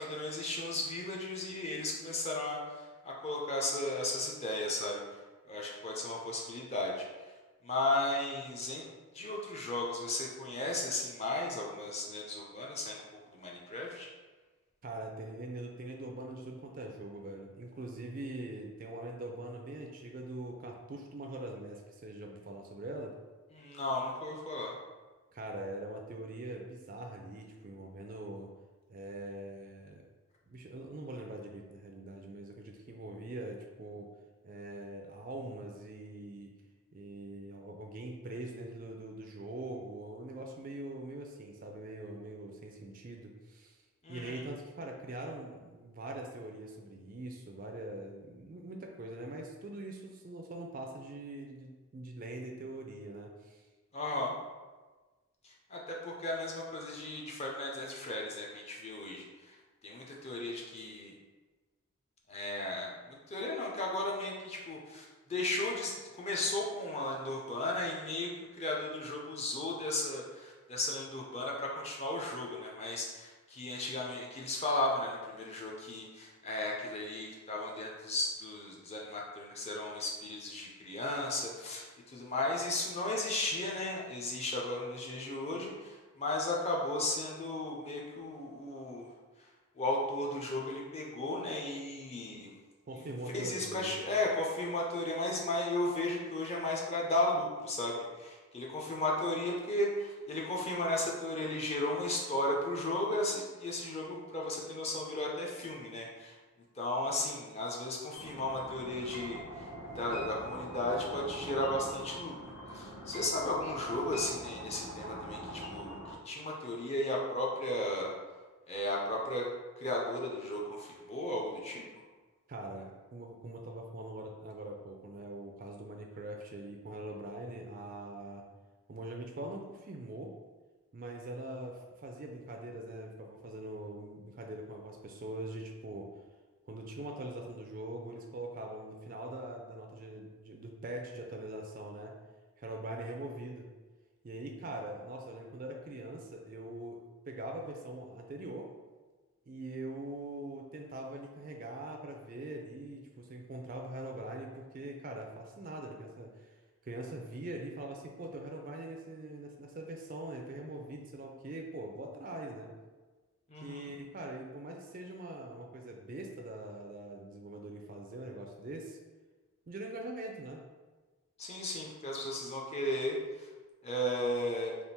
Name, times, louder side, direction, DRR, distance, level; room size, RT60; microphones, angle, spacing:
voice 1, 0.0-5.0 5.5-7.0 7.6-8.8 9.1-13.0 13.3-14.1 23.5-24.7 44.0-44.4 53.9-54.3 55.4-59.6 59.8-61.1 62.3-89.1 89.7-92.5 92.9-93.0 93.3-106.4 106.8-109.7 110.0-112.3 112.7-118.1 118.7-119.5 119.8-121.8 163.5-163.9 171.4-173.5 173.8-174.7, left 2 dB, 30° left, -2 dB, 0.5 m, -35 dB
voice 2, 14.8-23.1 25.3-28.5 28.9-30.0 30.5-34.1 34.4-36.5 36.9-43.8 44.1-53.6 92.9-94.0 122.5-128.4 128.9-130.3 130.9-136.1 136.7-142.1 142.6-143.7 144.2-148.7 149.5-156.5 156.8-162.7 163.6-169.0 169.7-170.6, right 1 dB, 40° right, 2 dB, 0.3 m, -43 dB
sound 1, 108.1-116.1, equal, 75° left, 1.1 m, -44 dB
3.5 x 2.4 x 4.1 m, 1.3 s
head